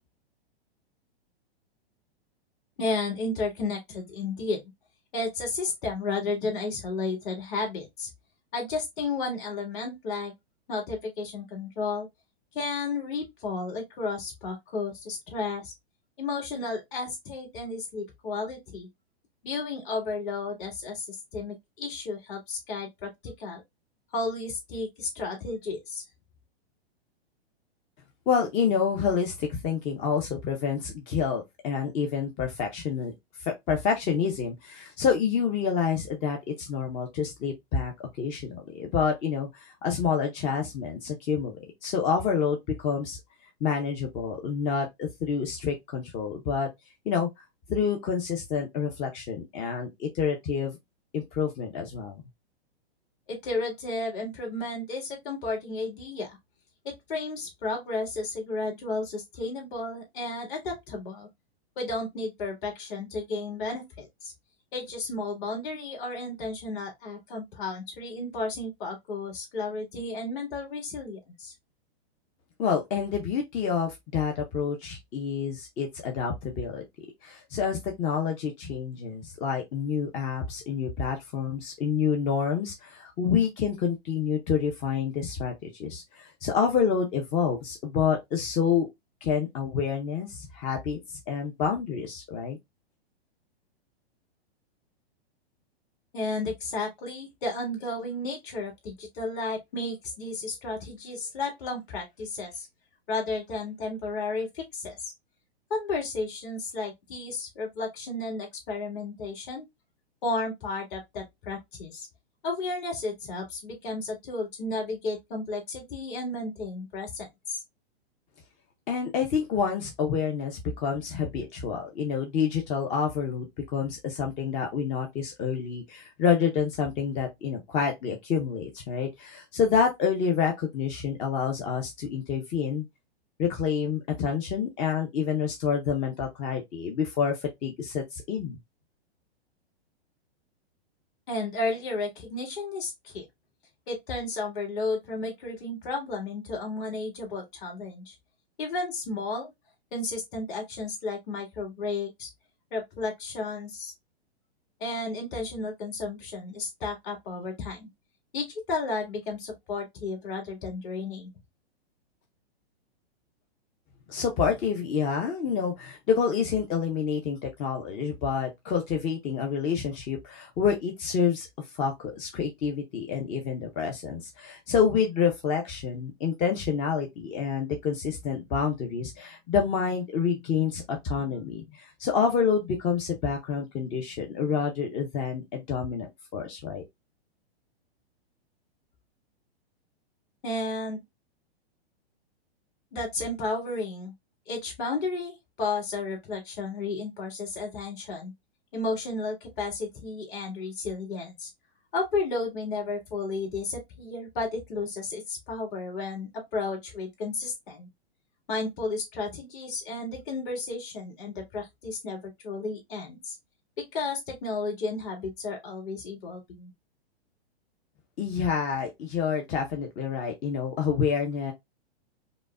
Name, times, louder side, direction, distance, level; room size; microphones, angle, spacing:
voice 1, 2.8-4.6 5.1-8.1 8.5-10.3 10.7-12.1 12.5-15.7 16.2-18.9 19.4-23.6 24.1-26.0 53.3-56.3 56.8-61.3 61.8-64.3 64.7-71.5 96.1-102.7 103.1-105.1 105.7-109.7 110.2-112.1 112.4-117.6 141.3-143.3 143.9-148.2 148.6-149.5 149.9-152.3 152.7-153.9 154.8-157.9 158.3-161.3 190.4-191.0 192.9-194.1 194.5-198.3 198.7-201.5 201.9-207.9 208.5-213.4 213.8-216.7, left 3 dB, 55° left, 2.1 m, -33 dB
voice 2, 28.3-33.1 33.4-43.2 43.6-46.7 47.1-47.3 47.7-50.8 51.1-52.2 72.6-76.8 77.2-88.9 89.2-92.6 118.9-132.8 133.4-138.6 164.1-186.8 218.2-221.5, left 6 dB, 20° left, 0.5 m, -28 dB
5.0 x 2.1 x 2.3 m
hypercardioid pair, 135°, 32 cm